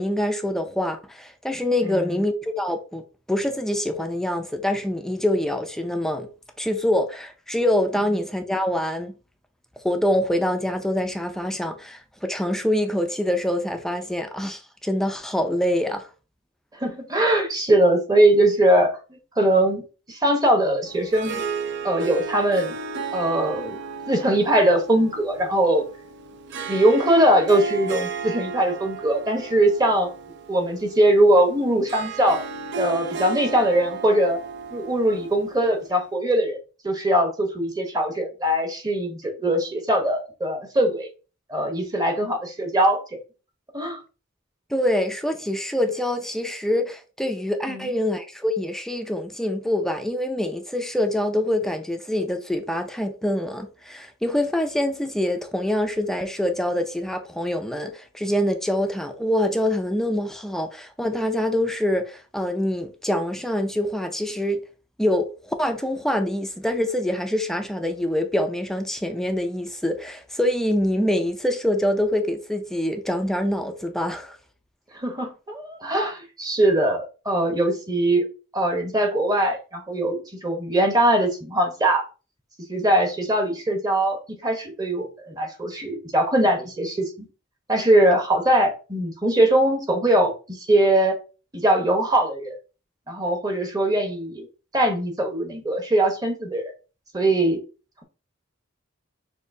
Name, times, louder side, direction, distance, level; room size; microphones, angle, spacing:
voice 1, 0.0-3.0 3.3-6.3 6.6-9.1 9.8-16.1 44.7-64.6 65.0-74.4, left 1 dB, ahead, 0.4 m, -25 dB
voice 2, 16.8-19.0 19.4-21.5 21.8-22.8 23.1-23.8 24.1-25.8 26.7-30.1 30.5-32.4 32.8-34.4 34.7-36.6 36.8-41.1 41.5-43.2 43.7-44.0 47.7-47.9 74.9-78.2 78.5-82.0 82.7-87.3 87.7-91.2 91.5-92.6 93.1-94.5 94.7-96.7 97.1-97.6, right 1 dB, 20° right, 1.0 m, -21 dB
Harp, 20.8-36.1, right 4 dB, 60° right, 0.5 m, -34 dB
6.4 x 2.7 x 2.7 m
head